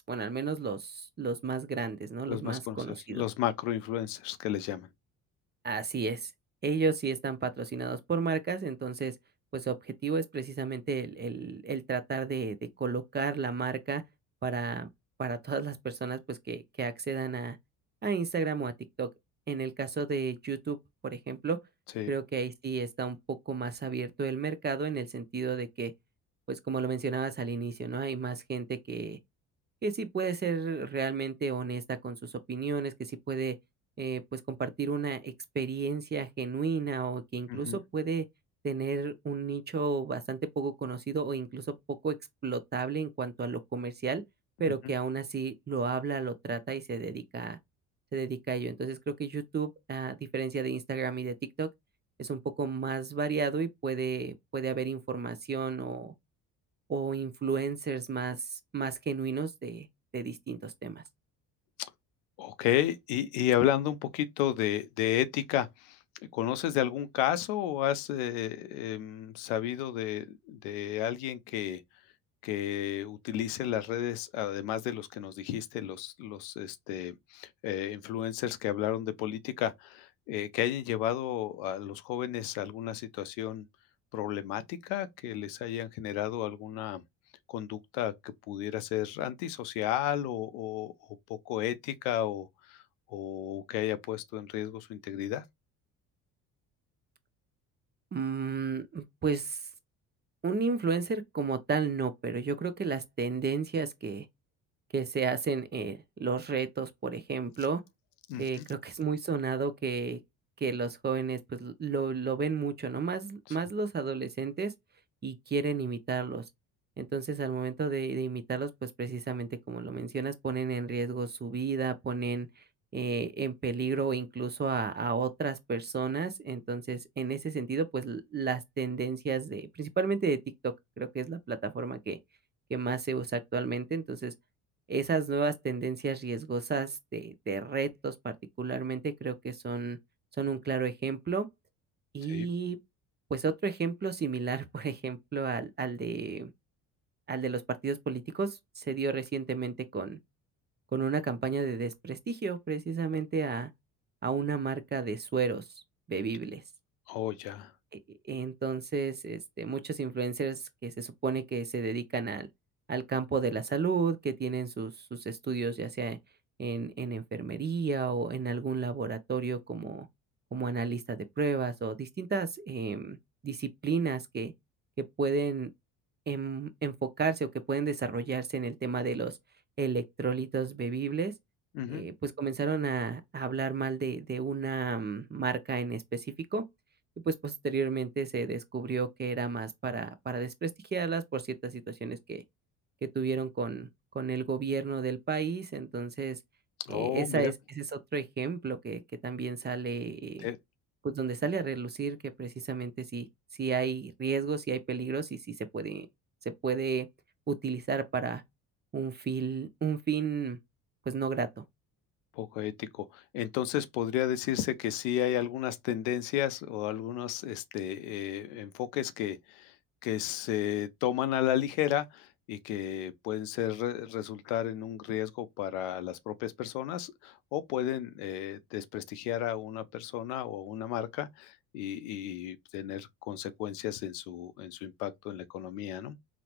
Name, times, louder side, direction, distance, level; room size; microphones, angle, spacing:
voice 1, 0.1-3.2 5.6-6.3 6.6-9.1 9.5-14.0 14.4-14.9 15.2-17.6 18.0-18.7 19.0-19.1 19.5-20.8 21.0-21.6 22.1-25.9 26.5-29.2 29.8-33.6 34.0-38.3 38.6-41.7 42.0-42.2 42.4-44.2 44.6-47.6 48.1-51.7 52.2-56.1 56.9-59.9 60.1-61.0 98.1-99.6 100.4-104.3 104.9-107.8 108.4-110.2 110.6-114.7 115.2-116.4 117.0-122.6 122.9-132.2 132.7-134.3 134.9-140.0 140.4-141.5 142.1-142.8 143.3-146.5 147.3-150.2 150.9-153.7 154.2-155.7 156.1-156.6 158.2-162.5 162.9-166.2 166.6-170.1 170.5-173.2 173.4-174.5 175.0-175.7 176.3-179.4 179.8-181.3 181.9-186.6 187.3-192.4 193.1-193.9 194.1-196.4 196.9-200.5 201.0-203.3 203.6-206.1 206.5-207.1 207.5-208.4 208.9-210.6 211.1-211.6, right 5 dB, 25° right, 0.5 m, -32 dB
voice 2, 2.3-4.9 22.0-22.1 37.5-37.8 62.4-66.0 66.3-71.8 72.4-83.6 84.1-87.0 87.5-92.8 93.1-95.4 108.3-108.6 142.3-142.5 157.1-157.7 181.7-182.0 196.8-197.5 200.4-200.6 212.3-219.7 220.0-236.2, left 12 dB, 80° left, 0.6 m, -32 dB
3.9 x 2.1 x 2.9 m
hypercardioid pair, 60°, 44 cm